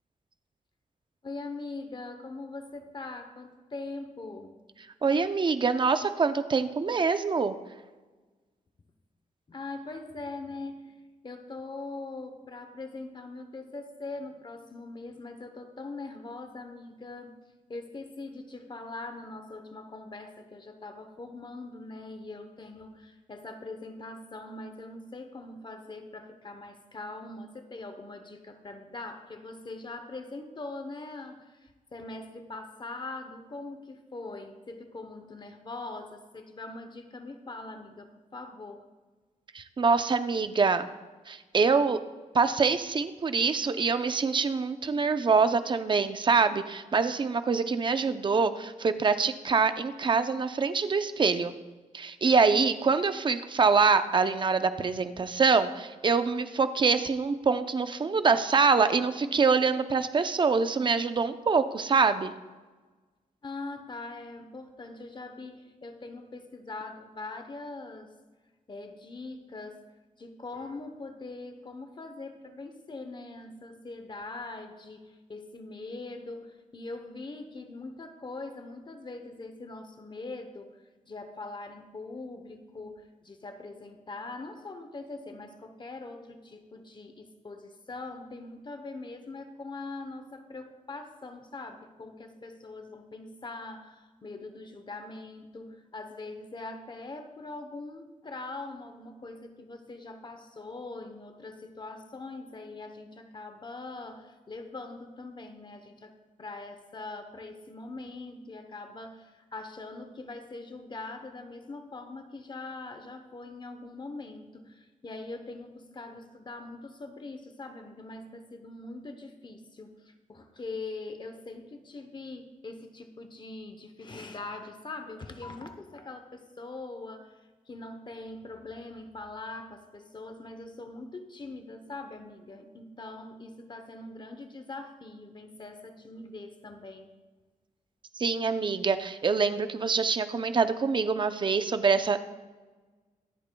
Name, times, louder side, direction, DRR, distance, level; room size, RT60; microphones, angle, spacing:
voice 1, 1.2-4.6 9.5-10.9 11.2-17.4 17.7-38.9 63.4-68.1 68.7-80.8 81.0-127.4 127.7-137.1, left 3 dB, 35° left, 7 dB, 0.9 m, -42 dB
voice 2, 5.0-7.5 39.5-40.8 41.3-42.0 42.3-51.5 51.9-62.3 138.1-142.3, right 5 dB, 35° right, 10 dB, 0.6 m, -25 dB
23.5 x 8.4 x 2.3 m, 1.3 s
wide cardioid pair, 125°, 14 cm